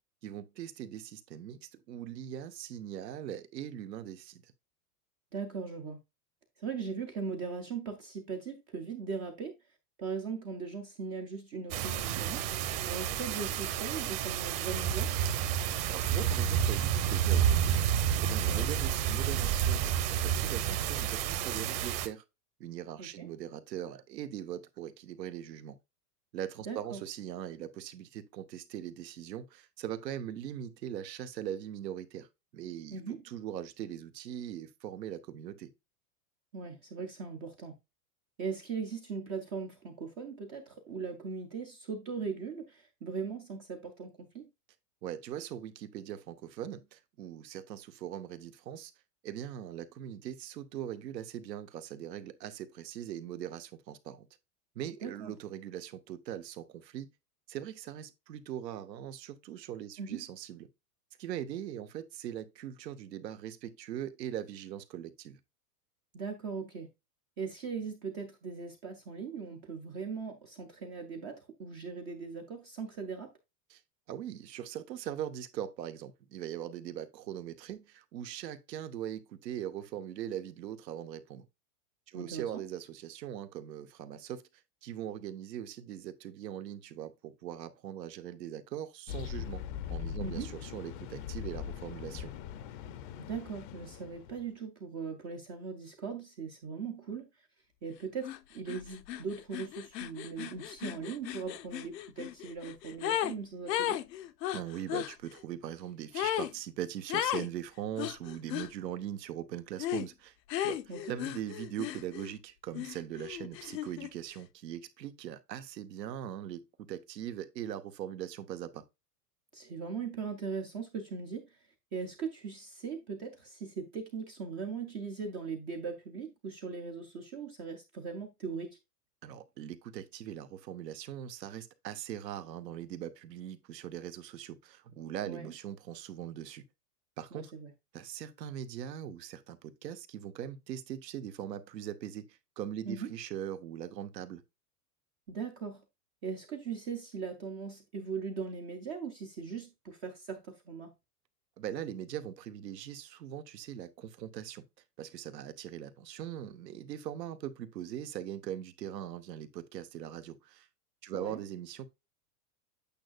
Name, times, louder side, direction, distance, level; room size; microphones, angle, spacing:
voice 1, 0.2-4.5 15.8-17.8 18.2-22.2 22.6-25.8 26.3-32.3 32.5-35.7 45.0-48.9 49.2-54.3 54.7-57.1 57.5-60.7 61.2-65.4 73.7-73.8 74.1-81.5 82.1-84.4 84.8-92.3 104.5-110.8 111.1-118.8 129.2-136.6 137.2-137.5 137.9-144.4 151.6-154.6 155.0-160.7 161.0-161.9, right 10 dB, 90° right, 1.3 m, -41 dB
voice 2, 5.3-6.0 6.6-9.5 10.0-15.1 18.5-18.7 23.0-23.3 26.7-27.0 32.9-33.2 36.5-37.8 38.4-44.5 55.0-55.3 60.0-60.2 66.1-66.9 67.4-73.3 82.1-82.4 90.2-90.5 93.2-97.5 97.8-104.0 110.9-111.1 119.5-121.6 121.9-128.8 135.2-135.5 137.3-137.7 142.9-143.1 145.3-145.8 146.2-150.9 161.1-161.4, right 5 dB, 15° right, 0.4 m, -39 dB
sound 1, 11.7-22.1, right 9 dB, 35° right, 0.9 m, -30 dB
sound 2, 89.1-94.4, left 9 dB, 35° left, 0.5 m, -41 dB
sound 3, 98.2-98.4 98.7-103.4 103.7-105.1 106.1-106.5 107.1-107.5 108.0-108.7 109.8-110.1 110.5-112.3 112.7-114.1, left 12 dB, 90° left, 0.9 m, -35 dB
8.8 x 5.4 x 2.4 m
supercardioid pair, 155°, 48 cm